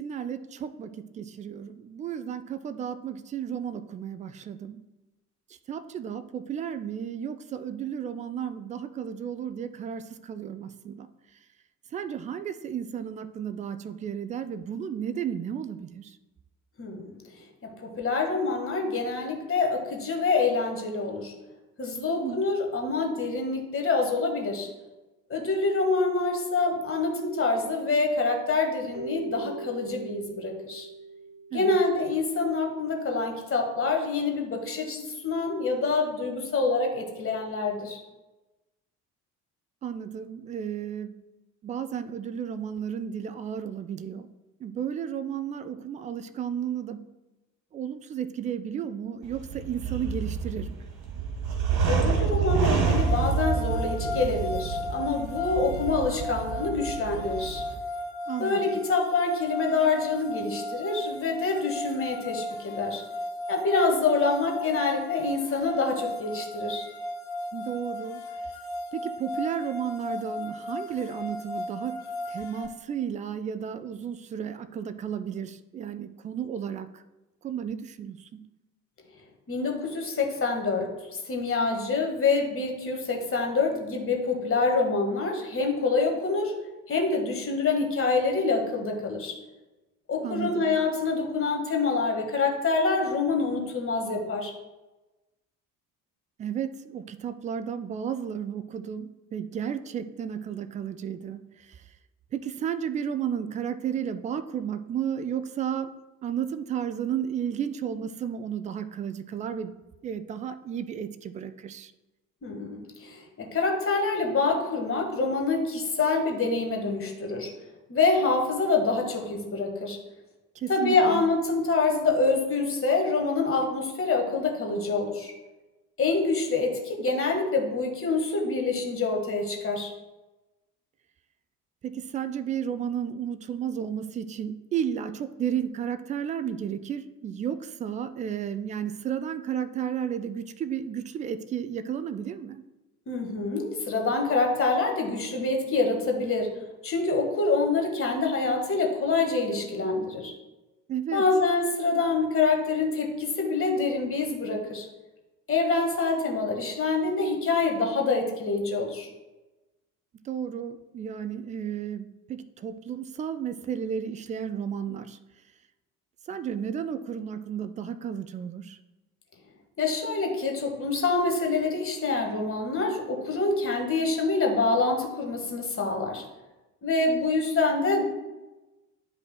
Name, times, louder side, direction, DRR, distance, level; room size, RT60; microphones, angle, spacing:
voice 1, 0.0-4.8 5.7-11.1 11.9-16.2 22.1-22.4 31.5-31.8 39.8-41.1 41.6-44.3 44.6-47.1 47.7-50.9 58.3-58.8 67.5-68.2 68.9-72.0 72.3-77.0 77.4-78.5 90.2-90.8 96.4-101.8 102.3-105.9 106.2-109.7 110.0-111.9 120.6-121.3 131.8-142.6 150.9-151.2 160.2-165.2 166.3-168.8, right 8 dB, 20° right, 12 dB, 0.3 m, -33 dB
voice 2, 16.8-17.1 17.6-21.3 21.8-24.7 25.3-30.9 31.5-38.0 51.9-57.6 58.4-63.0 63.5-66.8 79.5-86.5 86.9-89.3 90.1-94.5 112.4-117.5 117.9-120.0 120.7-125.3 126.0-129.9 143.1-146.5 146.8-150.3 151.1-154.9 155.5-159.1 169.8-176.2 176.8-178.0, left 3 dB, 30° left, 2 dB, 1.6 m, -26 dB
Keyboard (musical), 28.9-32.2, right 3 dB, 85° right, 1.0 m, -40 dB
sound 1, 49.2-57.7, right 5 dB, 55° right, 1.5 m, -28 dB
sound 2, 52.8-72.7, left 1 dB, 50° left, 1.2 m, -35 dB
10.0 x 5.2 x 2.2 m, 1.1 s
figure-of-eight pair, 50°, 46 cm